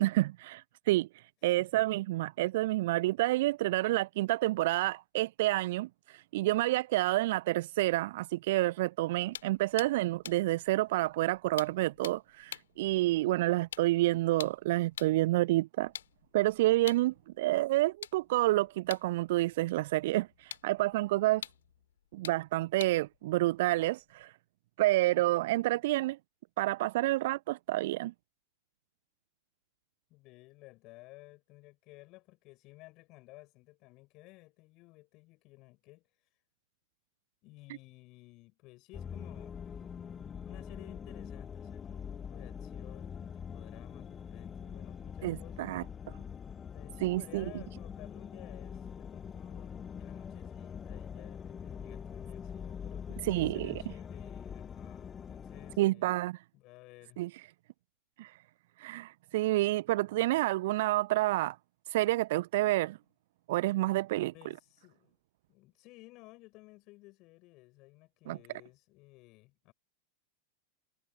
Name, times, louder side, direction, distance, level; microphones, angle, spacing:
voice 1, 0.0-1.1 1.4-15.9 16.3-21.4 22.1-24.3 24.8-26.2 26.6-28.1 45.2-45.8 47.0-47.4 53.2-53.7 55.8-56.4 57.2-57.3 58.2-58.3 58.8-61.6 61.9-63.0 63.5-64.3 68.3-68.4, right 17 dB, 55° right, 0.9 m, -29 dB
voice 2, 1.4-1.9 30.1-36.4 37.4-39.9 40.5-45.8 46.7-56.2 56.5-57.2 64.3-65.2 65.5-69.7, left 22 dB, 40° left, 7.9 m, -55 dB
sound 1, 9.3-15.3 15.8-24.3, left 10 dB, 60° left, 4.3 m, -49 dB
sound 2, 38.9-55.8, left 7 dB, 20° left, 1.5 m, -44 dB
figure-of-eight pair, 90°, 0 cm